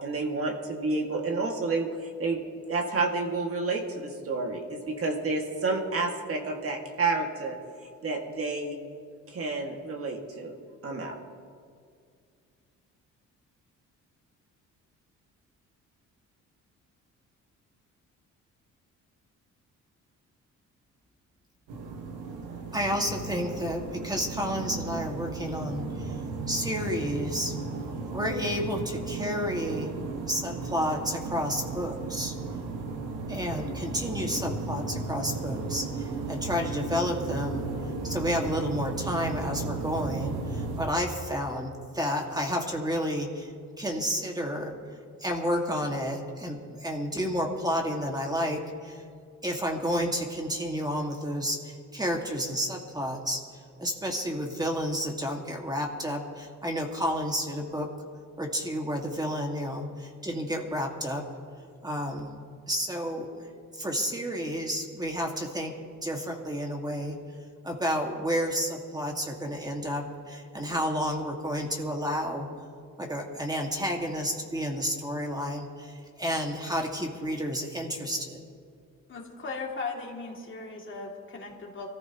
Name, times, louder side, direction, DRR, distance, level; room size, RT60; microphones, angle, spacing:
voice 1, 0.0-2.4 2.7-7.6 8.0-8.8 9.3-10.5 10.8-11.2, right 3 dB, 50° right, 1 dB, 2.2 m, -30 dB
sound 1, 21.7-40.9, right 3 dB, 90° right, 1.6 m, -35 dB
voice 2, 22.7-26.2 26.5-27.6 28.1-29.9 30.3-32.3 33.3-37.7 38.0-43.5 43.8-44.7 45.2-49.0 49.4-53.4 53.8-57.9 58.4-61.2 61.8-62.3 62.7-63.3 63.7-65.7 66.0-67.2 67.6-72.5 73.0-78.4, equal, 15° right, 1 dB, 2.0 m, -31 dB
voice 3, 79.1-81.9, left 4 dB, 40° left, -1 dB, 2.6 m, -37 dB
24.0 x 14.5 x 3.0 m, 2.2 s
cardioid pair, 90°, 30 cm